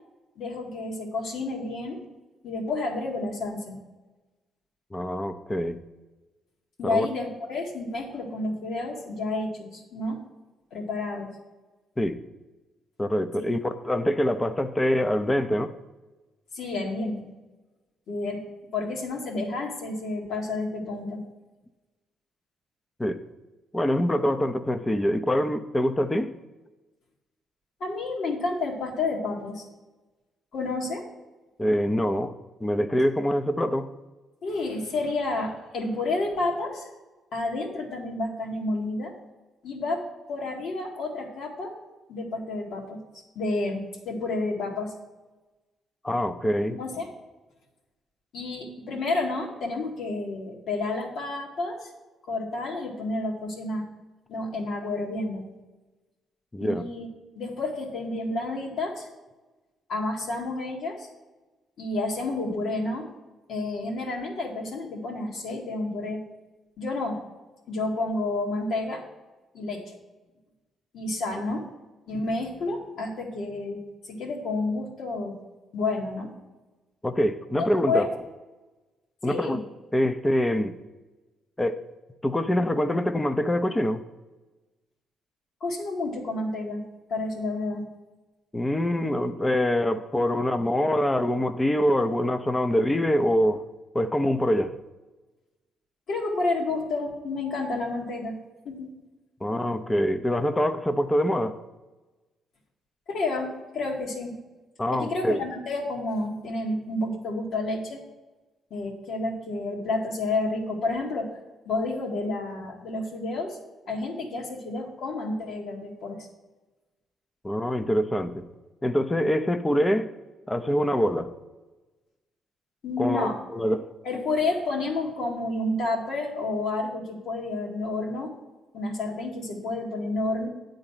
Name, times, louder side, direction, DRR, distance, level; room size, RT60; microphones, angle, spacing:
voice 1, 0.4-2.0 2.4-3.8 6.8-10.2 10.7-11.4 13.4-13.5 16.5-17.3 18.1-18.4 18.7-21.2 27.8-29.6 30.5-31.0 34.4-36.9 37.3-39.1 39.6-41.8 42.1-43.0 43.4-44.9 46.7-47.1 48.3-51.9 52.3-53.9 54.3-55.5 56.6-57.1 57.4-59.1 59.9-61.1 61.8-63.1 63.5-66.2 66.8-67.2 67.7-69.0 69.5-69.9 70.9-71.7 72.1-73.8 74.0-75.4 75.7-76.3 77.5-78.1 79.3-79.6 85.6-86.8 87.1-87.8 96.1-98.4 98.7-98.9 103.1-104.4 104.9-108.0 108.7-111.3 111.7-113.6 113.9-116.3 122.8-123.4 124.0-128.3 128.7-130.5, left 2 dB, 70° left, 0 dB, 2.0 m, -30 dB
voice 2, 4.9-5.8 6.8-7.1 12.0-12.2 13.0-15.7 23.0-23.2 23.7-26.3 31.6-33.9 46.0-46.8 56.5-56.8 71.3-71.4 77.0-78.1 79.2-79.6 79.9-80.7 81.6-81.8 82.2-84.0 88.5-93.6 93.9-94.7 99.4-101.6 104.8-105.4 117.4-118.4 118.8-120.1 120.5-121.3 123.0-123.9, equal, 15° left, 10 dB, 0.6 m, -25 dB
9.6 x 3.9 x 7.2 m, 1.2 s
cardioid pair, 90°, 0 cm